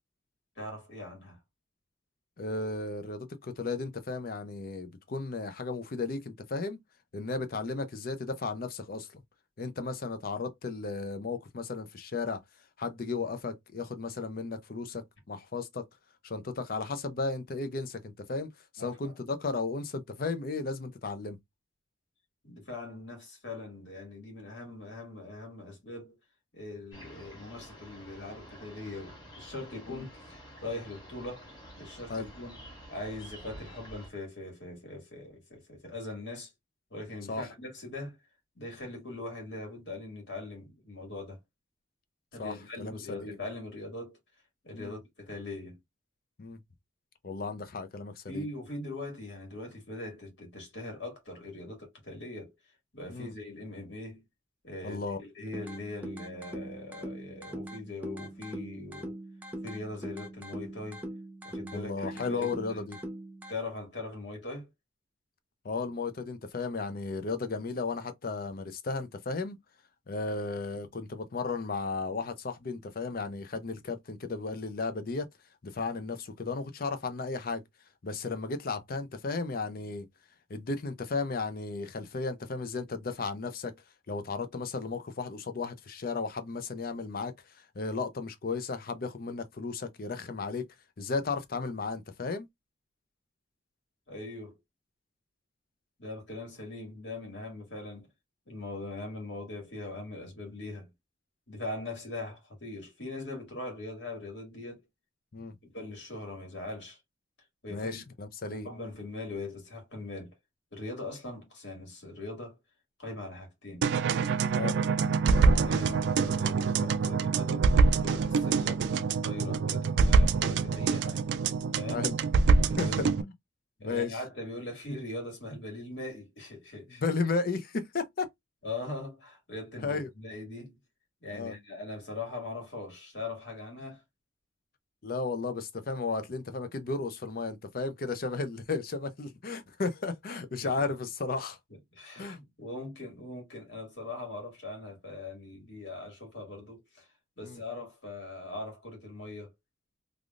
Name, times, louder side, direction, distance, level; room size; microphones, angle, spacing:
voice 1, 0.6-1.4 18.8-19.1 22.4-26.2 26.5-36.5 36.9-38.2 38.6-41.4 42.3-44.2 44.6-45.8 48.3-52.5 52.9-54.2 54.6-59.2 59.6-61.1 61.4-62.8 63.5-64.7 94.1-94.6 96.0-98.1 98.5-100.9 101.5-104.8 105.6-107.0 107.6-108.0 108.5-110.3 110.7-112.6 113.0-113.9 115.0-122.1 122.6-123.1 123.8-127.0 128.6-130.8 131.2-134.0 140.6-140.7 141.7-147.1 147.4-149.5, left 2 dB, 70° left, 1.8 m, -41 dB
voice 2, 2.4-6.8 7.1-9.2 9.6-12.4 12.8-15.8 16.2-18.5 18.7-21.4 29.9-30.0 32.1-32.3 37.3-37.5 42.4-42.9 43.2-43.3 44.7-44.9 46.4-46.6 47.2-48.4 53.1-53.3 54.8-55.2 61.7-63.0 65.6-69.6 70.1-75.3 75.6-77.6 78.0-80.0 80.5-83.7 84.1-87.3 87.8-90.6 91.0-92.5 105.3-105.5 107.7-108.7 114.5-114.8 119.4-119.6 121.9-122.2 122.8-123.3 123.8-124.2 127.0-128.3 129.8-130.1 131.3-131.5 135.0-141.6 142.2-142.4 147.4-147.6, left 4 dB, 50° left, 0.5 m, -34 dB
sound 1, 26.9-34.1, equal, 20° left, 1.5 m, -49 dB
sound 2, 55.5-63.5, right 1 dB, 10° right, 0.7 m, -42 dB
sound 3, 113.8-123.2, right 4 dB, 65° right, 0.3 m, -25 dB
3.4 x 2.5 x 2.4 m
head